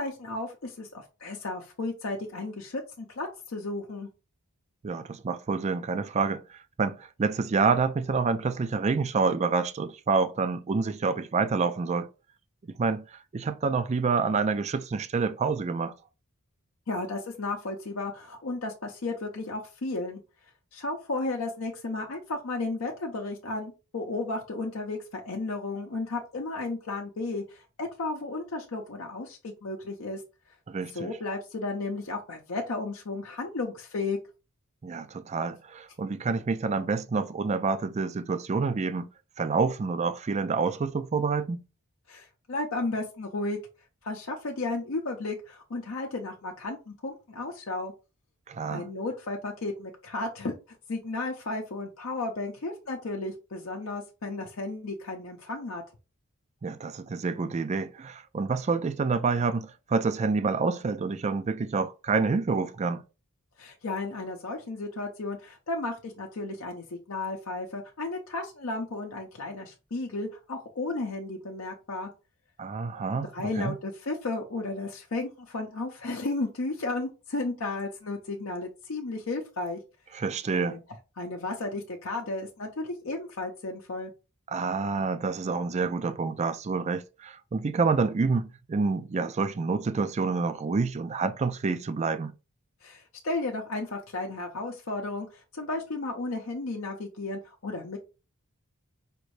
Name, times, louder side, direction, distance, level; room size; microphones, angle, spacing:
voice 1, 0.0-4.1 16.9-20.2 20.7-30.2 30.9-34.2 42.1-43.6 44.0-47.9 48.7-50.5 50.9-55.8 63.6-72.1 73.2-79.8 80.5-80.8 81.2-84.1 92.8-98.0, left 2 dB, 60° left, 0.6 m, -34 dB
voice 2, 4.8-12.1 12.8-13.0 13.3-15.9 30.7-31.1 34.8-39.1 39.4-41.6 48.5-48.9 56.6-63.0 72.6-73.3 73.6-73.8 80.1-80.8 84.5-92.3, right 4 dB, 30° right, 0.3 m, -28 dB
5.1 x 2.6 x 3.2 m
head